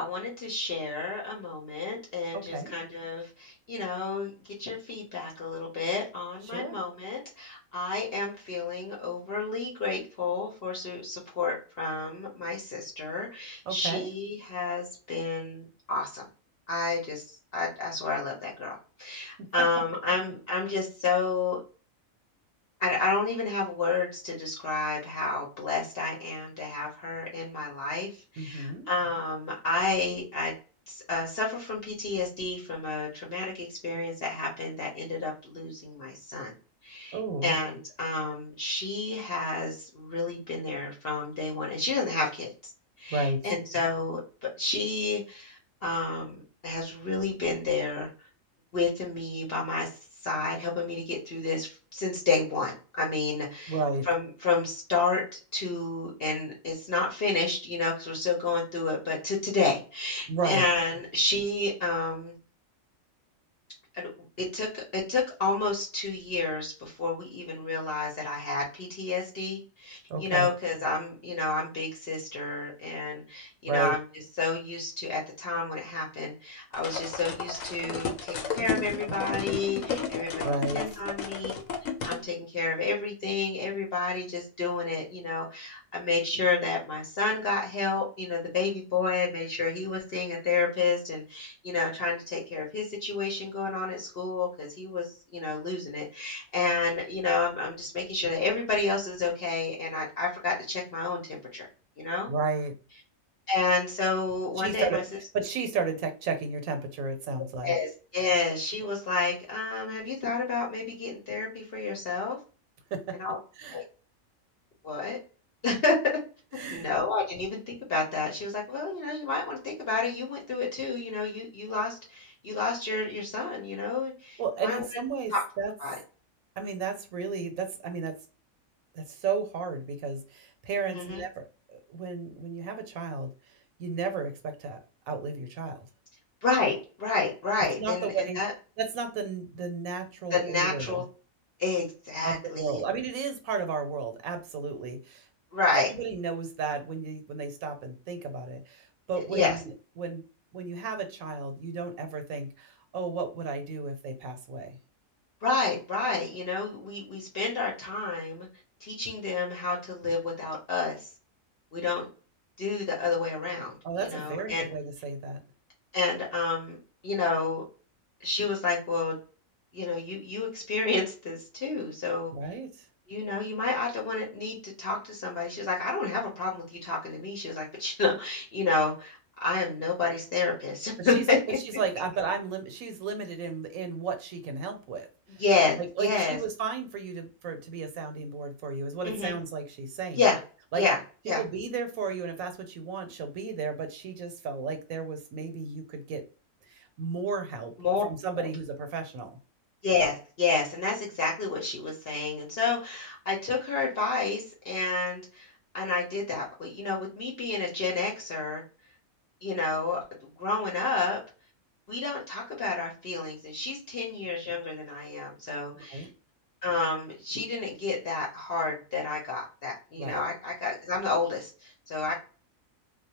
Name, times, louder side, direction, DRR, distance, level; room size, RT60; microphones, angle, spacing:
voice 1, 0.0-4.3 4.6-16.2 16.7-21.6 22.8-30.5 30.9-36.5 36.8-42.5 43.0-46.4 46.6-48.1 48.7-49.9 50.2-53.8 54.0-62.3 63.9-64.1 64.4-74.0 74.4-81.5 81.8-101.7 102.0-102.3 103.5-105.0 107.6-112.4 113.2-113.4 113.7-113.8 114.8-115.2 115.6-116.2 116.7-125.0 125.3-125.4 125.8-126.0 130.9-131.2 136.4-138.5 140.3-141.0 141.6-142.8 145.5-145.9 149.2-149.6 155.4-158.5 158.8-161.1 161.7-162.1 162.6-164.7 165.9-166.8 167.0-167.6 168.2-169.2 169.7-172.3 173.1-181.6 185.3-186.4 189.0-189.3 190.2-190.4 190.7-191.0 191.3-191.4 197.8-198.0 198.4-198.5 199.8-208.6 209.4-210.0 210.4-211.2 211.9-216.1 216.6-222.1, left 4 dB, 55° left, -2 dB, 0.8 m, -30 dB
voice 2, 2.3-2.7 6.4-6.8 13.7-14.1 19.4-19.5 28.4-28.9 37.1-37.6 43.1-43.5 53.7-54.1 60.3-60.6 70.1-70.5 73.6-74.0 80.4-80.8 102.3-102.8 104.6-105.0 105.3-107.7 112.9-113.2 113.6-113.8 116.6-116.9 124.4-125.7 126.6-128.2 128.9-133.3 133.8-134.8 135.1-135.8 137.8-138.4 138.8-141.0 142.2-145.2 145.7-150.2 150.5-154.8 163.8-165.4 172.3-172.7 181.0-181.4 181.8-185.1 185.3-185.4 186.0-190.2 190.7-190.8 191.2-196.2 196.7-197.7 198.0-199.3 215.9-216.1 220.0-220.2, right 4 dB, 90° right, 7 dB, 1.0 m, -33 dB
sound 1, 76.7-82.2, left 6 dB, 80° left, 1.0 m, -33 dB
2.3 x 2.1 x 2.8 m, 0.34 s
omnidirectional pair, 1.4 m